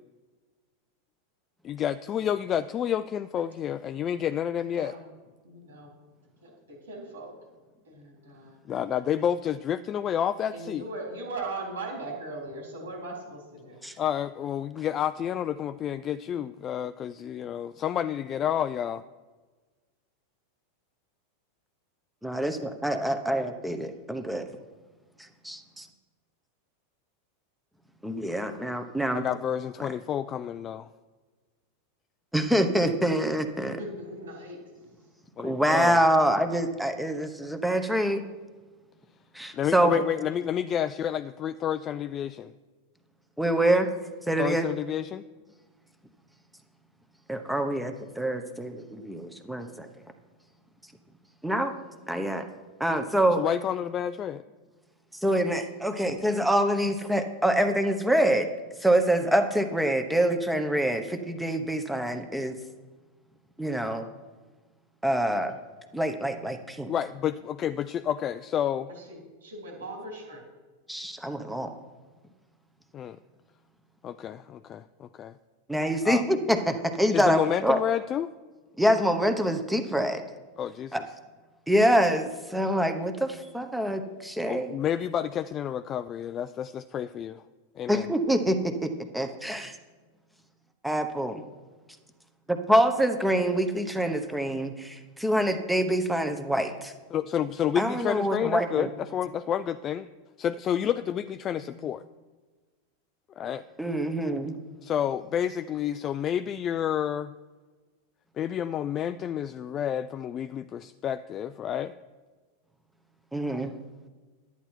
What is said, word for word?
You got two of your you got two of your kinfolk here, and you ain't get none of them yet. No, the kinfolk, and uh, now, now they both just drifting away off that seat. You were you were on my neck earlier, so what am I supposed to do? All right, well we can get Atieno to come up here and get you, uh, cause you know somebody need to get all y'all. No, this one I I, I updated. I'm good. Yeah, now now I got version twenty-four coming though. Wow, I just I, this is a bad trade. Let me, so wait, wait, let me let me guess. You're at like the three third standard deviation. Where where? Say it again. Third standard deviation. Are we at the third standard deviation? One second. No, not yet. Uh, so, so why you calling it a bad trade? So in the, okay, because all of these, oh, everything is red. So it says uptick red, daily trend red, fifty-day baseline is, you know, uh, light, light, light pink. Right, but okay, but you okay, so she, she went long or short? I went long. Hmm. Okay, okay, okay. Now you see, um, is the momentum red too? Yes, momentum is deep red. Oh Jesus. Uh, Yes, I'm like, what the fuck, Shay? Well, maybe you're about to catch it in a recovery. That's that's let's pray for you. Amen. Apple. The pulse is green. Weekly trend is green. two hundred day baseline is white. So, so, so the weekly trend is green. That's good. That's one. That's one good thing. So, so you look at the weekly trend of support, right? Mm-hmm. So basically, so maybe you're. Maybe your momentum is red from a weekly perspective, right? Mm-hmm.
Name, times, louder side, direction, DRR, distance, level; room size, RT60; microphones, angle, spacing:
voice 1, 1.6-5.0 8.7-10.8 14.0-19.0 29.1-30.9 35.4-36.0 39.5-42.5 44.4-45.2 53.4-54.4 66.9-68.9 72.9-73.2 74.0-75.4 76.0-76.2 77.1-78.3 80.6-81.0 84.5-87.4 87.7-88.1 97.1-100.1 100.4-102.0 103.4-103.6 104.8-107.3 108.4-111.9, left 9 dB, 35° left, 12 dB, 0.3 m, -30 dB
voice 2, 4.7-5.1 5.7-5.9 6.4-7.3 7.8-8.6 10.5-13.8 33.5-34.6 68.9-70.5 101.6-101.8, right 2 dB, 80° right, 0 dB, 3.4 m, -39 dB
voice 3, 22.2-24.4 25.2-25.9 28.0-29.2 32.3-33.8 35.4-38.2 39.3-40.0 43.4-43.9 44.3-44.7 47.3-49.9 51.4-51.7 52.1-52.4 52.8-53.4 55.2-58.5 58.8-62.5 63.6-64.1 65.0-65.5 65.9-66.9 70.9-71.7 75.7-77.8 78.8-80.2 80.9-81.0 81.7-84.7 87.9-89.6 90.8-91.4 92.5-96.9 97.8-98.9 103.8-104.6 113.3-113.7, right 1 dB, 5° right, 7 dB, 1.0 m, -26 dB
11.0 x 9.1 x 4.5 m, 1.3 s
hypercardioid pair, 95°, 0 cm